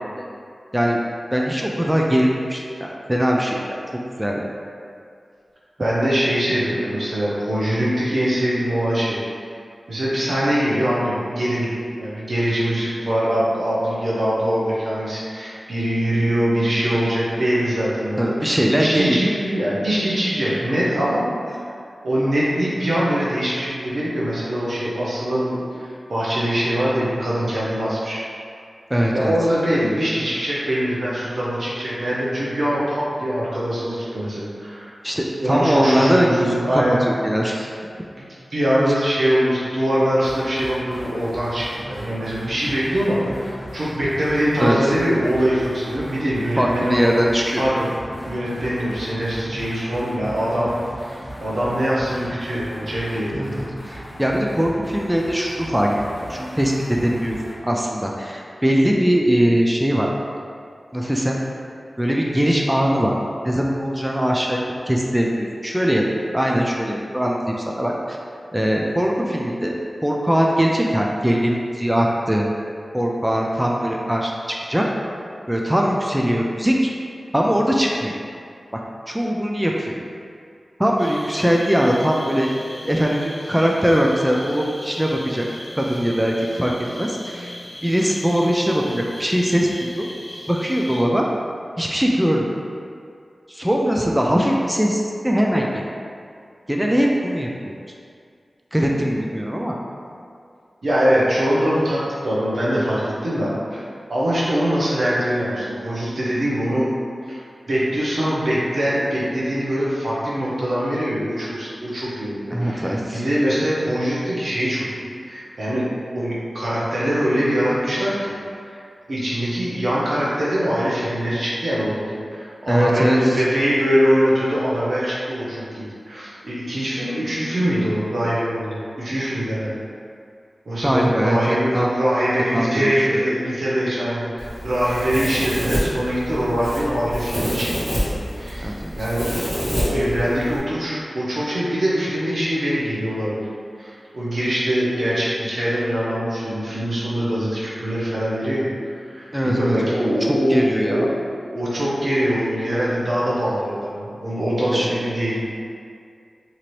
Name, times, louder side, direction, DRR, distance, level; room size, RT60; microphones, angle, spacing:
voice 1, 1.3-3.8 4.2-4.4 18.2-19.2 28.9-29.4 35.0-37.7 44.6-44.9 46.6-47.7 53.3-55.9 56.3-57.4 57.6-60.1 60.9-61.4 62.0-63.1 63.4-68.2 68.5-69.7 70.0-72.5 72.9-74.8 75.5-76.9 77.3-78.1 79.1-80.0 80.8-82.5 82.9-85.5 85.7-86.7 87.0-87.5 87.8-90.1 90.5-91.2 91.8-92.5 93.5-95.8 96.7-97.7 98.7-99.7 112.5-113.2 122.7-123.4 130.8-131.9 132.5-133.2 138.6-138.9 149.3-151.1 154.7-154.9, equal, 10° right, -1 dB, 0.3 m, -21 dB
voice 2, 5.8-9.2 9.9-21.3 22.0-28.2 29.1-34.9 35.4-37.2 38.5-47.0 47.6-47.9 48.3-53.6 100.8-103.8 104.1-106.9 107.3-107.4 107.7-114.8 115.3-115.9 116.1-118.4 118.7-118.8 119.1-129.8 130.7-137.7 138.1-138.7 139.0-139.3 139.7-143.4 143.8-148.7 149.1-151.1 151.5-155.4, equal, 80° right, -7 dB, 0.7 m, -23 dB
sound 1, 40.2-57.6, equal, 25° left, 0.6 m, -38 dB
sound 2, 81.0-91.0, equal, 85° left, 1.0 m, -38 dB
Domestic sounds home sounds, 134.4-140.6, equal, 45° right, 1.2 m, -27 dB
2.8 x 2.5 x 3.1 m, 2.3 s
cardioid pair, 50°, 0 cm